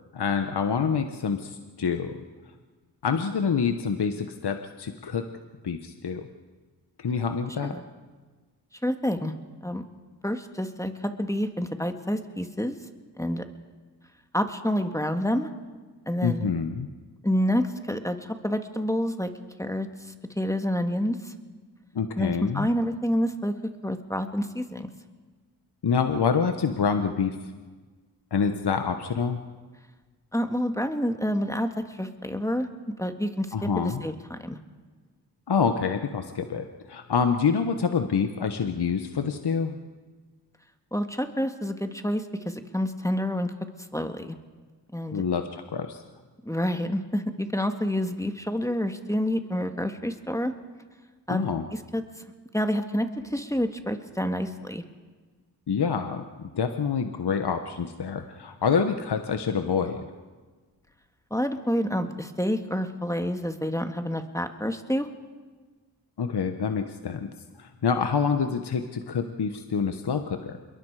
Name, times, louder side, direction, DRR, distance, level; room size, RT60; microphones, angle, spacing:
voice 1, 0.1-2.2 3.0-5.3 5.6-6.3 7.0-7.8 16.2-16.9 21.9-22.7 25.8-27.4 28.3-29.4 33.5-34.0 35.5-39.8 45.1-46.0 51.3-51.6 55.7-60.1 66.2-67.3 67.6-70.6, left 6 dB, 70° left, 7 dB, 1.2 m, -27 dB
voice 2, 8.8-9.3 9.6-9.8 10.2-12.8 13.2-13.4 14.3-15.5 16.1-16.5 17.2-19.3 19.6-21.3 22.2-23.6 23.8-24.9 30.3-34.6 40.9-43.5 43.9-44.4 44.9-45.2 46.5-50.5 51.3-51.5 51.9-52.0 52.5-54.8 61.3-65.1, equal, 5° left, 6 dB, 1.9 m, -28 dB
26.5 x 22.0 x 4.9 m, 1.4 s
cardioid pair, 45°, 42 cm